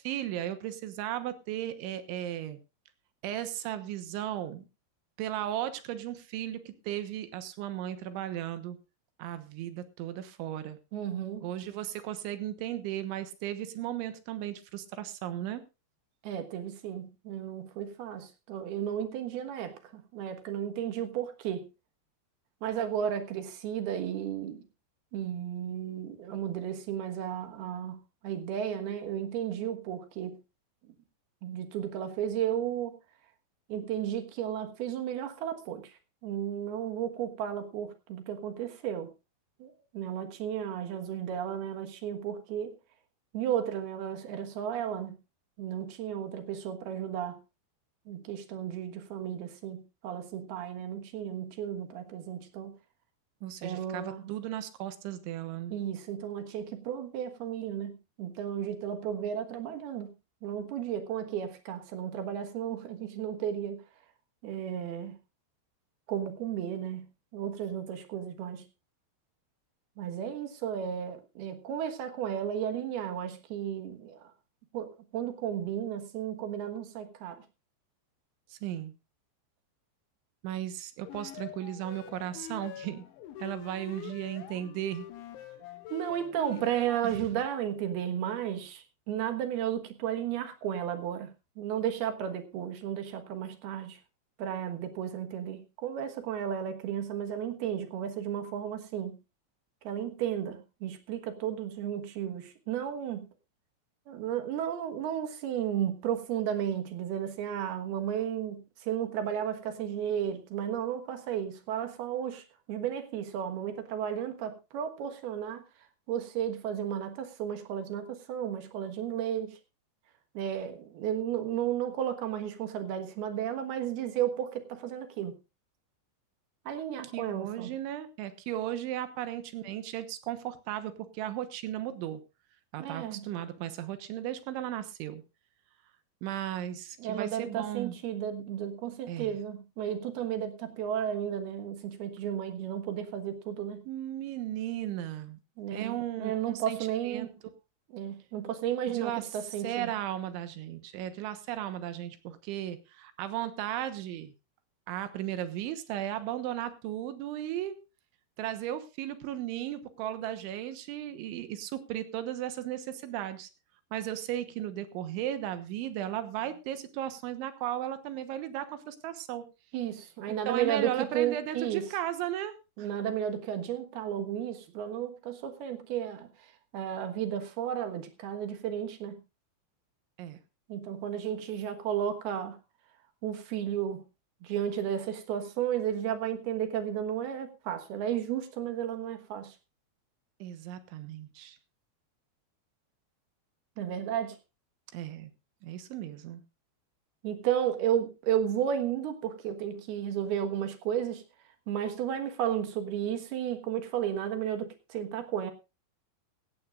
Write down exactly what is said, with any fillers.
filha, eu precisava ter é, é, essa visão pela ótica de um filho que teve a sua mãe trabalhando a vida toda fora. Uhum. Hoje você consegue entender, mas teve esse momento também de frustração, né? É, teve sim. Não foi fácil. Então, eu não entendia na época. Na época eu não entendi o porquê. Mas agora crescida e, e amadureci mais a, a, a ideia, né? Eu entendi o porquê de tudo que ela fez e eu entendi que ela fez o melhor que ela pôde. Não vou culpá-la por tudo que aconteceu. Ela tinha a Jesus dela, né? Ela tinha porquê. E outra, né? Ela, era só ela, né? Não tinha outra pessoa para ajudar em questão de, de família, assim. Fala assim, pai, né? Não tinha, não tinha o meu pai presente, então... Ou seja, ela... ficava tudo nas costas dela, né? Isso, então ela tinha que prover a família, né? Então o jeito dela prover era trabalhando. Ela não podia. Como é que ia ficar? Se não trabalhasse, não, a gente não teria é, como comer, né? Outras, outras coisas mais. Mas é isso, é, é conversar com ela e alinhar. Eu acho que quando combina, assim, combinar não sai caro. Sim. Mas eu posso tranquilizar o meu coração que ela vai um dia entender? Não, então, para ela ajudar a entender mais, nada melhor do que tu alinhar com ela agora. Não deixar para depois, não deixar para mais tarde, para depois ela entender. Conversa com ela, ela é criança, mas ela entende. Conversa de uma forma assim, que ela entenda e explica todos os motivos. Não... Não, não assim, profundamente, dizendo assim, ah, mamãe, se não trabalhar vai ficar sem dinheiro, mas não, não faça isso, fala só os, os benefícios, ó, a mamãe está trabalhando para proporcionar você de fazer uma natação, uma escola de natação, uma escola de inglês, né? não, não, não colocar uma responsabilidade em cima dela, mas dizer o porquê que está fazendo aquilo. Alinhar que com ela. Hoje, né, é que hoje aparentemente é desconfortável porque a rotina mudou. Ela estava é. acostumada com essa rotina desde quando ela nasceu. Mas que ela vai ser bom. Ela deve estar sentida, com certeza. É. Mas tu também deve estar pior ainda, né? O sentimento de mãe de não poder fazer tudo, né? Menina, é, é um, Eu não um posso sentimento... Nem, é, não posso nem imaginar o que você está sentindo. Dilacera a alma da gente. É, dilacera a alma da gente, porque a vontade, à primeira vista, é abandonar tudo e... trazer o filho para o ninho, para o colo da gente e, e suprir todas essas necessidades. Mas eu sei que no decorrer da vida ela vai ter situações na qual ela também vai lidar com a frustração. Isso. Aí nada então melhor é melhor ela aprender tu... dentro isso. de casa, né? Nada melhor do que adiantar logo isso para não ficar sofrendo, porque a, a vida fora de casa é diferente, né? É. Então quando a gente já coloca o filho... diante dessas situações, ele já vai entender que a vida não é fácil. Ela é justa, mas ela não é fácil. Exatamente. Não é verdade? É, é isso mesmo. Então, eu, eu vou indo, porque eu tenho que resolver algumas coisas, mas tu vai me falando sobre isso e, como eu te falei, nada melhor do que sentar com ela.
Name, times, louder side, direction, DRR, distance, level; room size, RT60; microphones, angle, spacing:
voice 1, 0.0-2.6 3.2-4.7 5.2-8.8 9.2-10.8 11.4-15.6 53.4-55.7 78.5-78.9 80.4-83.1 83.4-85.1 86.5-86.6 87.0-87.3 127.1-132.2 132.7-135.2 136.2-138.0 139.1-139.4 143.9-145.4 145.7-146.8 147.1-147.3 148.9-149.3 149.6-154.3 154.9-157.8 158.4-163.5 163.9-169.5 170.5-172.9 180.2-180.4 190.4-191.6 194.9-195.3 195.6-196.4, right 12 dB, 90° right, 10 dB, 3.6 m, -36 dB
voice 2, 10.9-11.4 16.2-21.7 22.6-24.6 25.1-30.4 31.4-33.0 33.7-39.1 39.6-42.7 43.3-45.2 45.6-47.4 48.1-52.8 53.6-54.3 55.7-60.1 60.4-63.8 64.4-65.2 66.1-68.7 70.0-74.3 74.7-77.4 85.9-94.0 94.4-99.2 99.8-103.3 104.1-115.6 116.1-119.6 120.3-125.4 126.7-127.7 132.8-133.3 137.0-143.8 145.6-147.3 147.9-149.9 169.7-171.9 172.8-179.2 180.7-182.6 183.2-184.0 184.4-189.6 193.8-194.4 197.2-201.2 201.7-205.5, right 10 dB, 65° right, 7 dB, 3.1 m, -33 dB
sound 1, 81.0-87.1, left 10 dB, 85° left, 3.6 m, -45 dB
16.5 x 15.0 x 2.5 m, 0.28 s
omnidirectional pair, 5.2 m